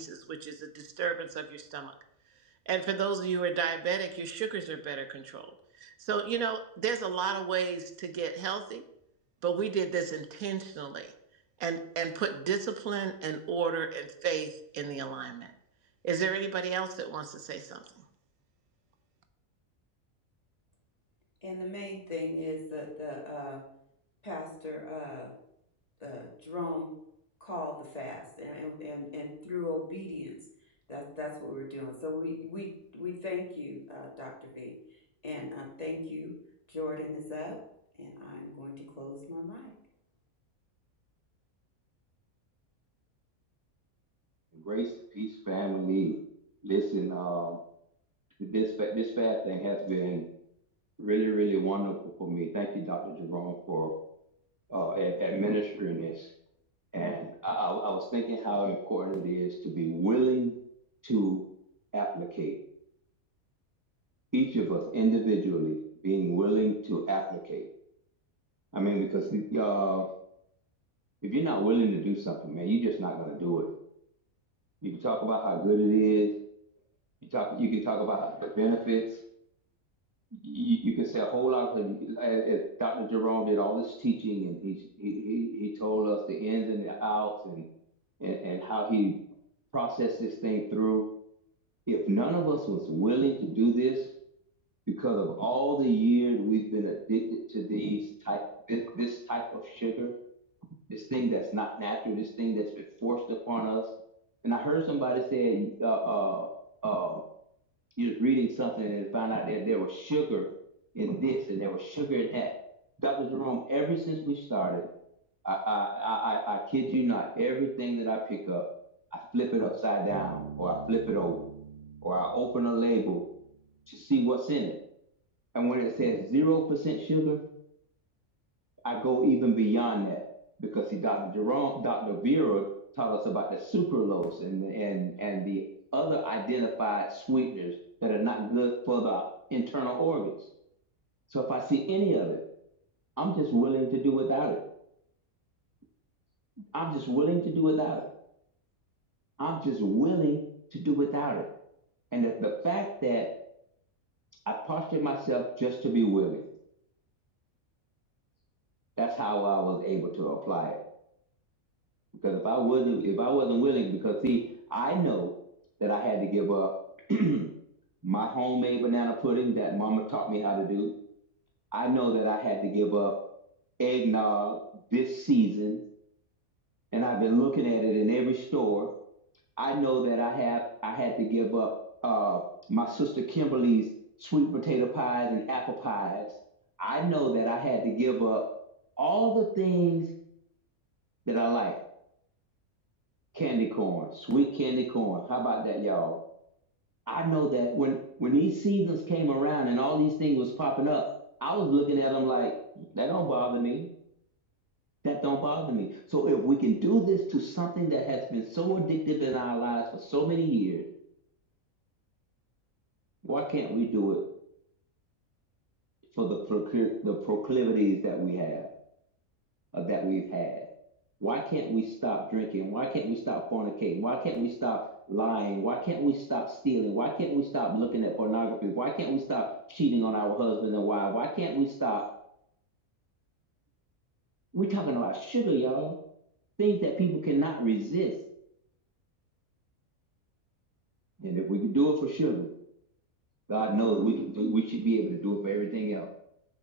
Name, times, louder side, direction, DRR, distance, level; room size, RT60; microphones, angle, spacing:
voice 1, 0.0-1.9 2.7-5.4 5.8-8.8 9.4-11.1 11.6-15.5 16.0-17.8, right 7 dB, 80° right, 8 dB, 1.3 m, -33 dB
voice 2, 21.4-23.6 24.2-25.3 26.0-26.9 27.4-30.4 30.9-34.7 35.2-36.3 36.7-37.6 38.0-39.7, left 2 dB, 25° left, -2 dB, 2.4 m, -38 dB
voice 3, 44.6-46.2 46.6-47.6 48.4-50.2 51.0-53.9 54.7-56.3 56.9-60.5 61.0-61.4 61.9-62.6 64.3-65.8 66.0-67.7 68.7-70.1 71.2-73.7 74.8-76.3 77.3-79.2 80.3-87.6 88.2-89.1 89.7-91.1 91.9-94.1 94.9-98.4 98.7-100.1 100.9-103.8 104.4-106.5 106.8-107.2 108.0-110.5 110.9-112.5 113.0-114.9 115.4-118.6 119.1-121.4 122.0-123.2 123.9-124.7 125.5-127.5 128.8-130.2 130.6-132.6 133.0-135.6 135.9-137.7 138.0-139.2 139.5-140.3 141.3-142.4 143.2-144.6 146.7-148.0 149.4-150.4 150.7-151.5 152.1-153.3 154.5-156.4 159.0-160.8 162.2-164.4 164.7-165.3 165.8-166.7 167.1-167.5 168.0-170.9 171.7-173.1 173.8-174.6 174.9-175.8 176.9-178.9 179.6-181.7 182.0-182.4 182.7-183.9 184.2-186.3 186.8-188.4 189.0-190.1 191.3-191.8 193.3-196.2 197.1-201.0 201.4-202.5 202.8-203.9 205.0-210.8 213.3-214.2 216.2-218.7 219.7-220.6 221.2-224.8 225.1-232.0 234.5-236.0 236.6-238.1 241.2-242.5 243.5-246.1, right 2 dB, 15° right, 1 dB, 0.7 m, -28 dB
Bass guitar, 120.1-123.6, right 7 dB, 55° right, 3.0 m, -43 dB
8.3 x 6.9 x 4.6 m, 0.73 s
omnidirectional pair, 1.5 m